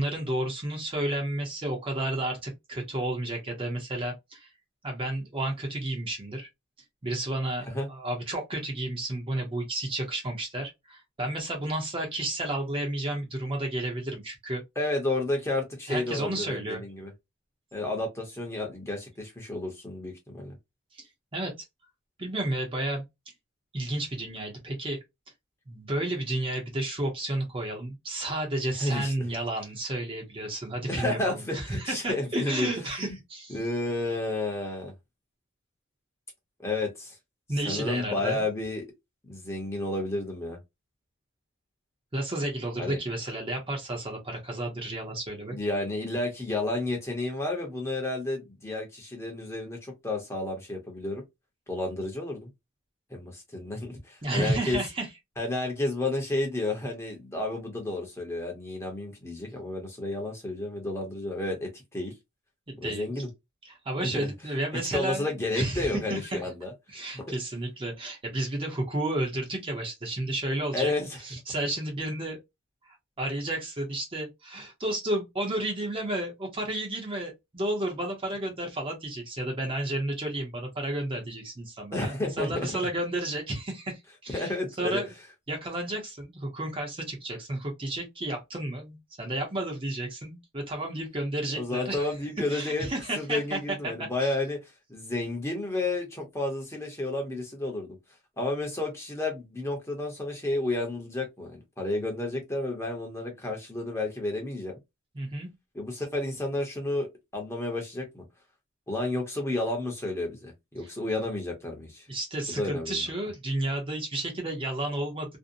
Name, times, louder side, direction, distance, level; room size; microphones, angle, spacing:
voice 1, 0.0-4.5 4.8-6.5 7.0-14.6 15.9-16.8 20.9-21.5 22.2-23.1 23.7-25.0 25.7-33.6 37.5-38.4 42.1-45.6 54.2-55.1 62.7-63.2 63.6-65.3 65.5-66.4 66.9-70.9 71.2-72.4 72.8-85.1 85.5-92.1 92.5-93.6 93.8-94.3 105.1-105.5 110.8-110.9 112.1-115.4, right 1 dB, 25° right, 0.7 m, -32 dB
voice 2, 14.8-17.1 17.7-20.5 28.8-29.1 30.9-32.7 33.0-33.2 33.5-34.9 36.6-37.1 37.6-38.9 39.2-40.6 42.8-43.0 45.5-51.2 51.7-52.5 53.1-54.8 55.4-62.1 62.8-63.3 64.0-64.3 64.7-66.7 67.1-67.3 70.7-71.1 81.9-82.8 84.3-85.0 91.5-92.9 93.2-98.0 98.4-104.8 105.7-108.2 108.9-112.1 112.5-113.1, left 2 dB, 15° left, 0.7 m, -31 dB
2.6 x 2.0 x 2.5 m
head